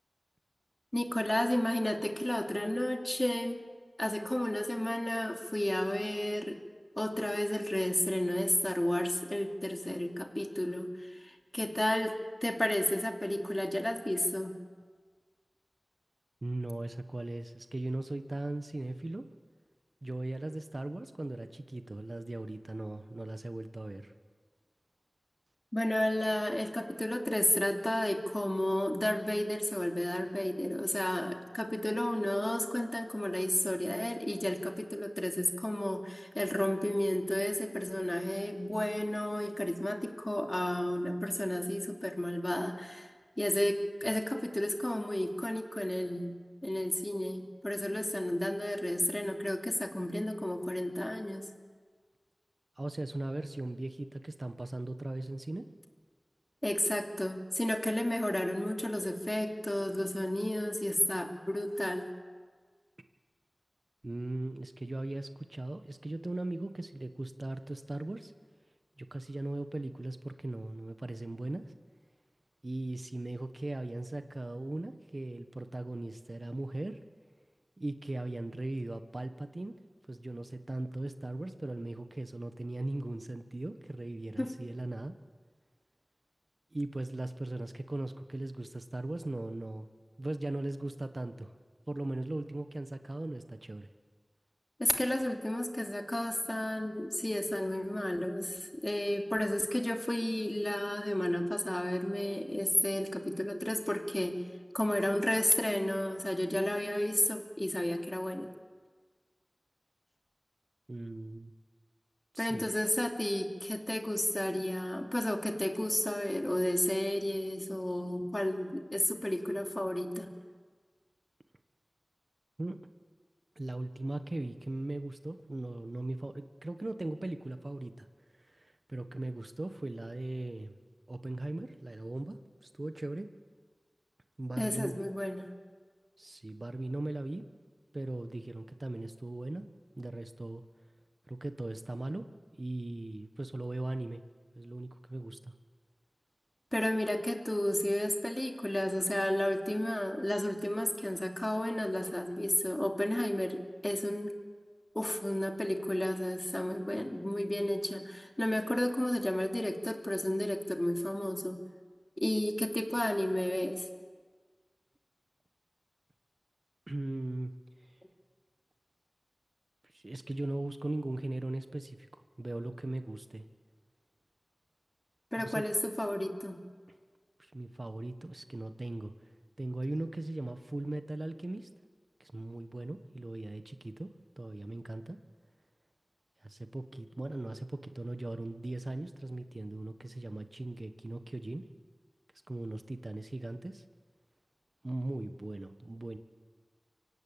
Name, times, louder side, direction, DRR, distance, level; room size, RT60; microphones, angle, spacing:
voice 1, 0.9-3.6 4.0-6.6 7.0-14.6 25.7-43.1 43.4-46.4 46.6-51.5 56.6-62.1 84.4-84.5 94.8-104.4 104.7-108.5 112.4-120.3 134.6-135.5 146.7-154.3 154.9-161.6 162.2-163.9 175.3-176.6, left 1 dB, 30° left, 3 dB, 2.6 m, -32 dB
voice 2, 16.4-19.2 20.0-24.1 52.8-55.7 64.0-68.3 69.0-71.6 72.6-77.0 77.8-79.7 80.1-85.1 86.7-89.9 90.2-91.5 91.9-93.9 110.9-111.5 112.3-112.7 122.6-122.8 123.6-128.1 128.4-130.8 131.1-133.3 134.4-135.0 136.2-137.4 137.9-139.7 140.0-140.6 141.3-142.2 142.6-144.2 144.6-145.5 166.9-167.5 169.9-173.5 175.4-175.6 177.4-179.1 179.6-181.7 182.2-185.2 186.4-191.6 192.5-193.8 194.8-196.2, right 2 dB, 60° right, 9 dB, 1.2 m, -38 dB
24.5 x 17.0 x 8.8 m, 1.5 s
wide cardioid pair, 45°, 0 cm